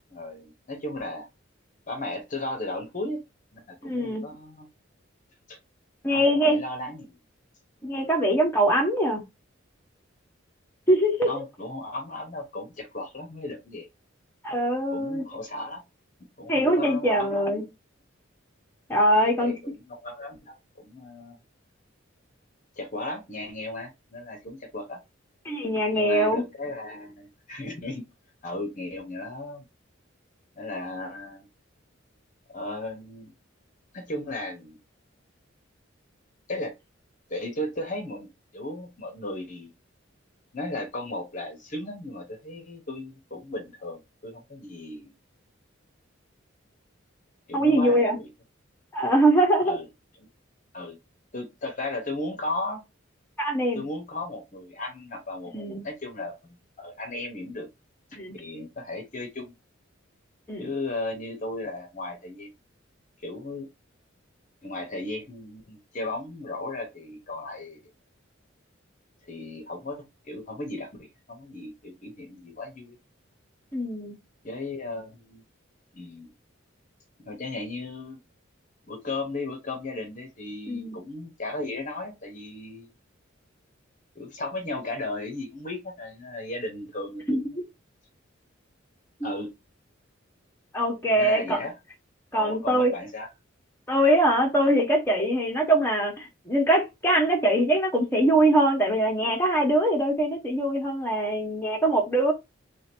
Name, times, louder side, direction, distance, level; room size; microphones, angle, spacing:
voice 1, 0.1-1.3 1.9-3.2 3.5-4.7 5.5-5.6 6.1-7.2 11.3-13.9 14.9-15.8 16.4-17.4 19.1-21.4 22.8-25.0 25.9-28.0 28.4-29.6 30.6-31.5 32.5-33.3 33.9-34.8 36.5-36.7 37.3-39.7 40.5-45.1 47.5-48.3 49.6-49.9 50.7-51.0 51.3-52.8 53.7-57.7 58.3-59.5 60.6-62.5 63.2-63.7 64.6-67.8 69.2-73.0 74.4-75.4 75.9-76.3 77.2-78.2 78.9-82.9 84.1-87.6 89.2-89.5 91.2-91.7 92.3-93.3, left 2 dB, 40° left, 0.9 m, -35 dB
voice 2, 3.8-4.2 6.0-6.6 7.8-9.2 10.9-11.3 14.4-15.2 16.5-17.6 18.9-19.5 25.4-26.4 47.5-48.2 48.9-49.8 53.4-53.8 55.5-55.9 58.2-58.3 60.5-60.7 73.7-74.2 80.7-81.0 87.3-87.6 89.2-89.3 90.7-91.6 92.3-92.9 93.9-102.3, right 1 dB, 10° left, 1.0 m, -23 dB
3.3 x 2.8 x 4.4 m
head